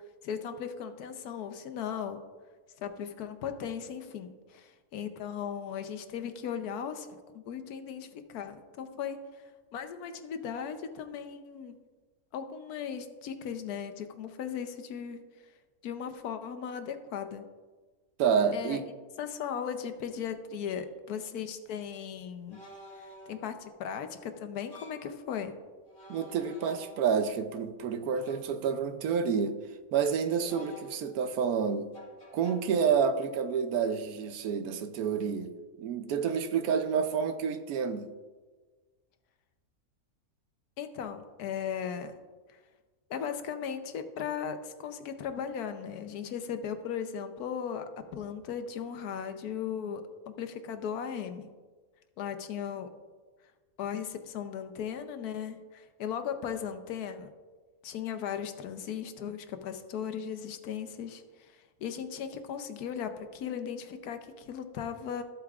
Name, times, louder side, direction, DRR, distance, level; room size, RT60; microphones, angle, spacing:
voice 1, 0.2-2.2 2.8-9.2 9.7-11.7 12.3-15.2 15.8-17.5 18.5-18.8 19.2-22.6 23.0-25.6 40.8-42.1 43.1-50.0 50.4-51.5 52.2-52.9 53.8-57.3 57.8-65.2, left 8 dB, 85° left, 8 dB, 1.2 m, -37 dB
voice 2, 18.2-18.8 26.1-29.6 29.9-31.9 32.3-35.5 35.8-38.1, right 6 dB, 75° right, 9 dB, 1.1 m, -29 dB
sound 1, 19.7-19.8 20.7-20.8 22.5-23.5 24.6-25.1 25.9-27.3 28.2-28.6 30.5-31.3 31.9-32.6, left 1 dB, 35° left, 1.8 m, -50 dB
13.5 x 8.1 x 2.4 m, 1.4 s
omnidirectional pair, 1.6 m